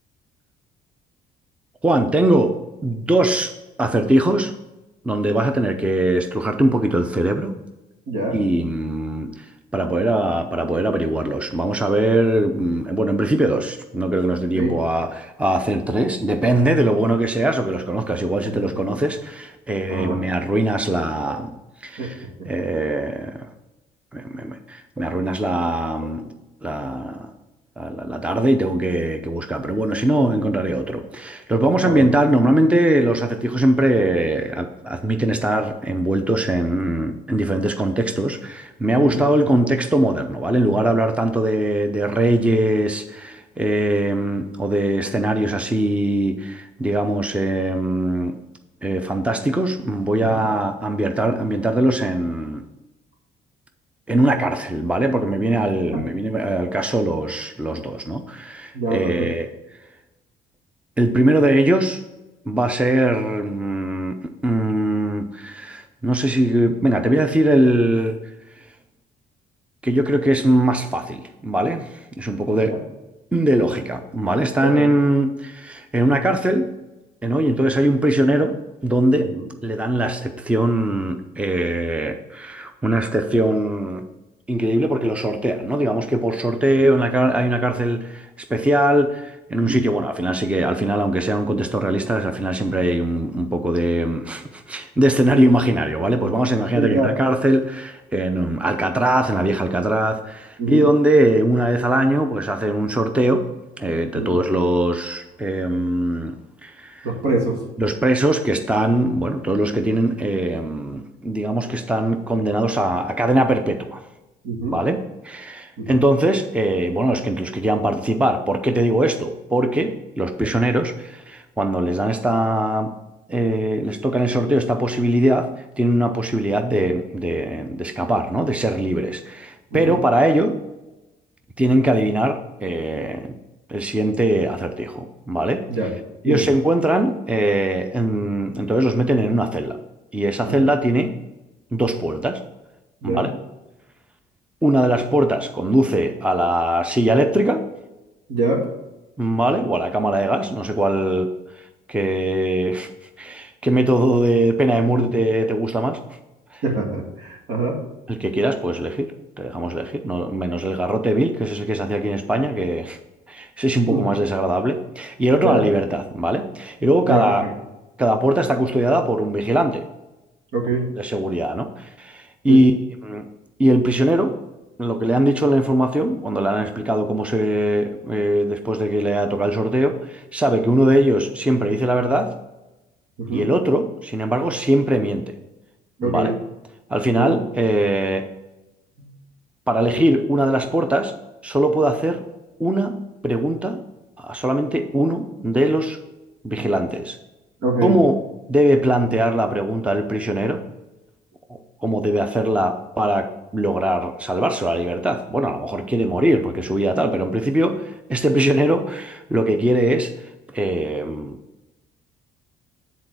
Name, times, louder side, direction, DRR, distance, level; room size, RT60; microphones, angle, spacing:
voice 1, 1.8-2.5 2.8-3.5 3.8-4.5 5.1-7.5 8.3-9.3 9.7-21.6 21.8-22.1 22.4-23.5 24.1-26.3 26.6-27.3 27.8-48.4 48.8-52.6 54.1-59.5 61.0-62.0 62.5-68.2 69.8-71.9 72.2-72.7 73.3-76.7 77.2-78.5 78.8-79.3 79.6-84.0 84.5-103.4 103.8-106.3 106.6-107.1 107.8-114.0 114.7-115.0 115.2-122.9 123.3-125.5 125.8-130.6 131.6-133.4 133.7-135.6 136.2-139.8 140.1-141.1 141.7-142.4 143.0-143.3 144.6-147.6 149.2-151.3 151.9-152.9 153.2-156.0 156.5-156.6 158.1-159.1 159.4-163.0 163.3-167.4 168.0-169.8 171.0-172.8 173.0-173.3 173.6-174.4 174.8-182.3 183.3-185.3 186.0-186.3 186.9-188.3 189.7-191.1 191.4-192.2 192.6-193.8 194.2-196.0 196.4-197.2 197.8-198.2 198.5-200.6 201.8-203.3 203.5-210.1 210.5-211.4, right 1 dB, 5° right, 6 dB, 0.6 m, -21 dB
voice 2, 8.1-8.4 14.5-14.8 19.9-20.2 22.0-22.1 22.4-22.6 31.8-32.1 38.9-39.2 50.2-50.5 55.9-56.0 58.7-59.3 72.4-72.8 74.6-74.9 79.2-79.4 89.6-89.8 96.2-96.3 96.7-97.1 100.6-100.9 104.1-104.4 107.0-107.6 114.4-114.8 115.8-116.0 129.7-130.0 135.7-135.9 136.2-136.5 140.5-140.7 143.0-143.3 148.3-148.7 155.0-155.1 156.6-157.8 163.9-164.1 165.4-165.6 167.0-167.5 170.5-170.9 172.5-172.6 183.2-183.5 186.0-186.4 187.2-187.3 189.0-189.1 197.6-198.0, right 2 dB, 80° right, 1 dB, 2.0 m, -24 dB
7.6 x 4.1 x 6.1 m, 1.0 s
cardioid pair, 110°, 17 cm